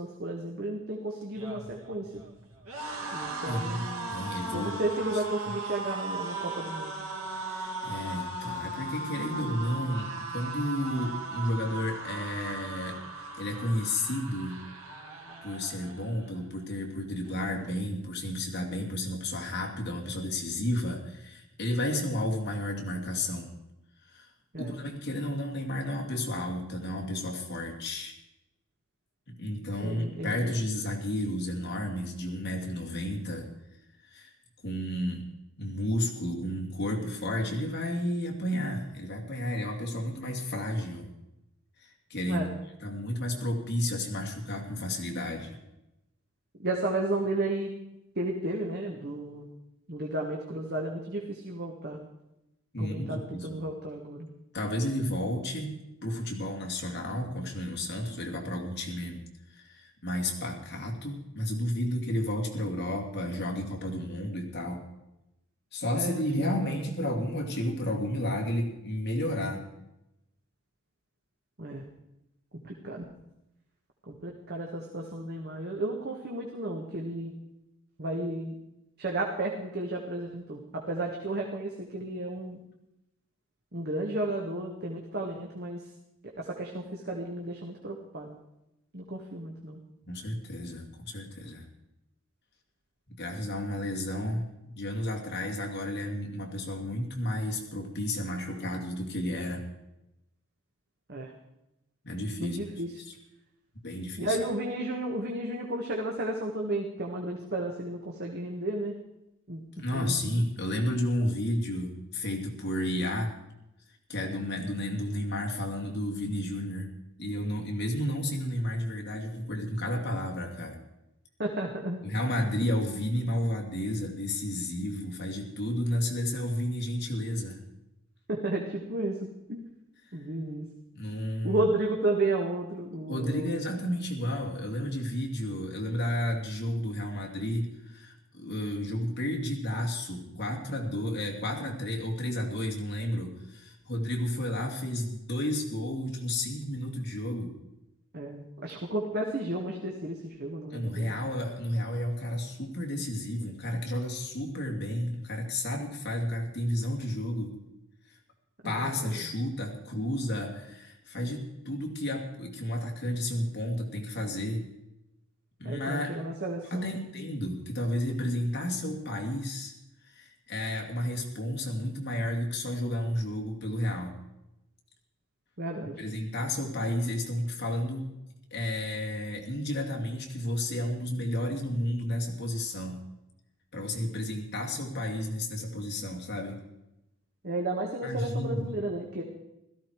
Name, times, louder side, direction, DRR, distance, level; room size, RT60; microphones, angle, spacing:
voice 1, 0.0-2.2 3.1-7.0 24.5-24.8 29.8-30.5 42.3-42.5 46.6-47.7 48.1-49.5 49.9-52.0 52.8-54.3 65.9-67.2 71.6-71.8 72.6-73.0 74.1-77.3 78.0-78.5 79.0-82.6 83.7-85.8 86.4-88.3 88.9-89.8 101.1-101.3 102.4-102.9 104.2-108.9 109.5-109.6 109.9-110.4 121.4-122.0 128.3-129.2 129.5-129.6 130.1-130.7 131.4-133.6 148.1-151.1 158.6-159.3 165.6-167.0 175.6-176.0 187.4-189.2, right 2 dB, 50° right, 0 dB, 1.7 m, -33 dB
sound 1, 1.2-16.4 16.8-17.0 17.2-18.0, right 2 dB, 85° right, 2.8 m, -38 dB
voice 2, 3.4-4.8 7.4-14.6 15.4-23.5 24.1-24.3 24.6-28.1 29.3-33.5 34.0-34.3 34.6-35.2 35.6-41.1 41.8-42.5 42.8-45.6 52.7-53.6 54.5-59.2 59.5-64.8 65.7-69.6 90.1-91.7 93.2-94.5 94.7-99.7 102.0-102.6 103.0-103.1 103.8-104.4 109.8-113.3 114.1-116.9 117.2-120.8 122.0-127.6 130.9-131.6 133.1-147.5 150.7-157.5 158.1-158.2 158.6-164.6 165.6-166.1 166.7-169.7 170.0-174.1 176.0-178.1 178.5-183.0 183.7-186.6 188.0-188.7, left 1 dB, 50° left, 1 dB, 2.8 m, -32 dB
16.5 x 14.0 x 4.8 m, 0.88 s
head